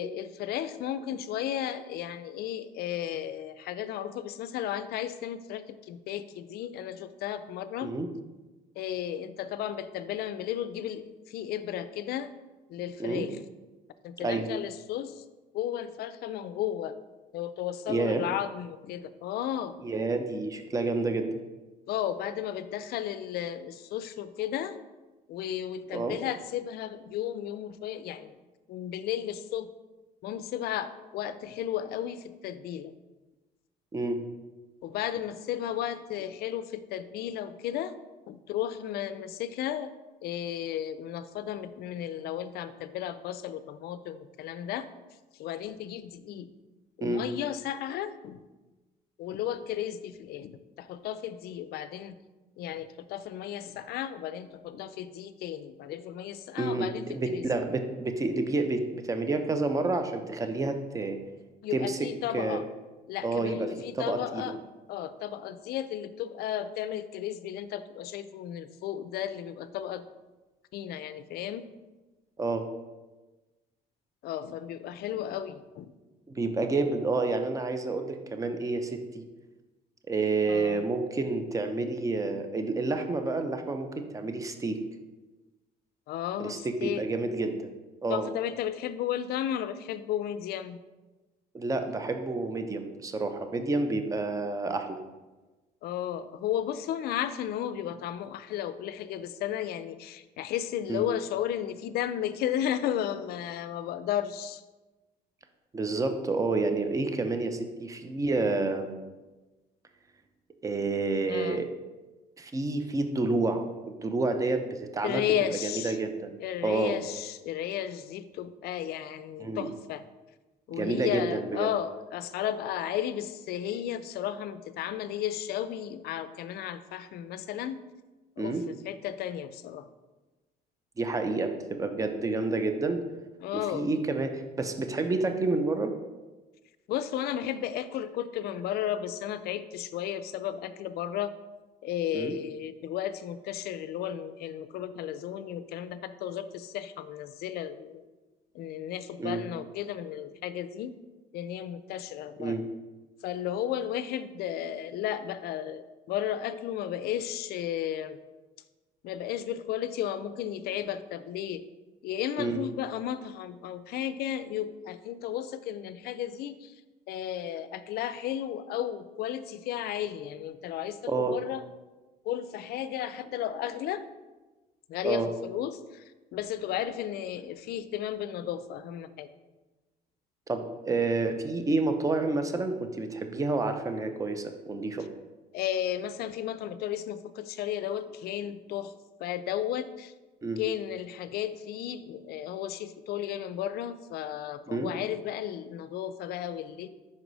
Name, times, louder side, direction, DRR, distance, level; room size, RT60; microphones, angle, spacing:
voice 1, 0.0-7.9 8.8-12.3 12.7-13.4 14.0-15.2 15.5-17.0 17.3-19.8 21.9-24.8 25.3-28.3 28.7-29.7 30.2-32.9 34.8-37.9 38.3-39.9 40.2-44.9 45.4-46.5 47.0-48.4 49.2-52.2 52.6-57.5 61.6-62.7 63.1-64.6 64.9-70.0 70.7-71.7 74.2-75.9 80.5-80.8 86.1-87.0 88.1-90.8 95.8-104.6 111.2-111.7 115.0-116.0 116.4-120.1 120.7-127.8 128.4-129.9 133.4-133.9 136.9-141.3 141.8-148.0 148.5-150.9 151.3-152.7 153.2-158.2 159.0-161.7 162.0-166.8 167.1-171.6 172.2-174.1 174.9-176.0 176.3-179.3 185.5-188.9 189.2-190.1 190.6-196.9, left 11 dB, 70° left, 13 dB, 0.4 m, -34 dB
voice 2, 17.9-18.2 19.8-21.4 25.9-26.2 33.9-34.2 47.0-47.2 56.6-61.2 61.7-62.0 62.3-62.6 63.2-63.7 63.9-64.4 72.4-72.6 76.3-79.2 80.1-84.8 86.4-87.7 88.0-88.3 91.5-95.0 100.9-101.0 105.7-109.0 110.6-111.7 112.4-115.3 115.6-116.3 116.6-117.0 119.4-119.7 120.8-121.7 128.4-128.6 131.0-133.0 133.7-135.9 142.1-142.3 149.2-149.4 152.4-152.6 162.4-162.6 171.1-171.4 175.0-175.3 180.5-185.1 190.4-190.6 194.7-194.9, right 3 dB, 20° right, 7 dB, 0.6 m, -29 dB
5.5 x 4.7 x 3.9 m, 1.2 s
cardioid pair, 110°, 17 cm